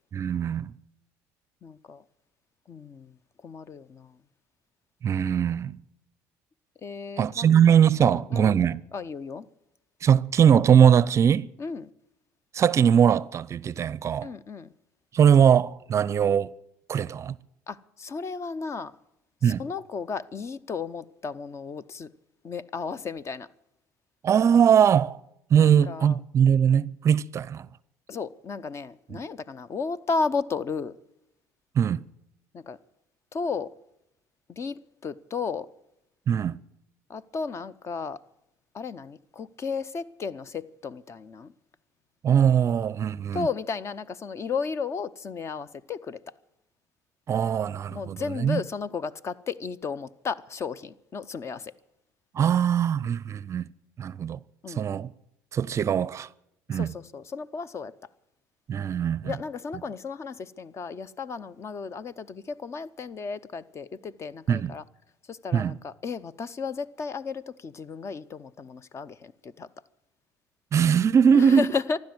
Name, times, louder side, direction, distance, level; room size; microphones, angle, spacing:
voice 1, 0.1-0.7 5.0-5.8 7.2-8.8 10.0-11.5 12.5-14.3 15.1-16.5 16.9-17.4 19.4-19.6 24.2-25.2 25.5-27.7 31.8-32.0 36.3-36.6 42.2-43.5 47.3-48.6 52.3-53.7 54.0-54.4 54.7-55.1 55.5-56.3 56.7-56.9 58.7-59.3 64.5-64.7 65.5-65.8 70.7-71.7, right 8 dB, 40° right, 0.5 m, -21 dB
voice 2, 1.6-2.0 2.7-3.1 3.4-4.2 6.8-7.5 8.0-8.6 8.9-9.5 11.6-11.9 14.2-14.7 17.7-18.9 19.4-22.1 22.4-23.5 25.6-26.2 28.1-31.0 32.5-32.8 33.3-33.7 34.5-35.7 37.1-38.2 38.7-41.5 43.3-46.2 47.9-51.7 54.6-55.0 56.7-57.9 59.2-64.8 65.3-69.7 71.3-72.0, left 5 dB, 40° left, 0.7 m, -34 dB
15.0 x 12.0 x 7.8 m
supercardioid pair, 90°, 8 cm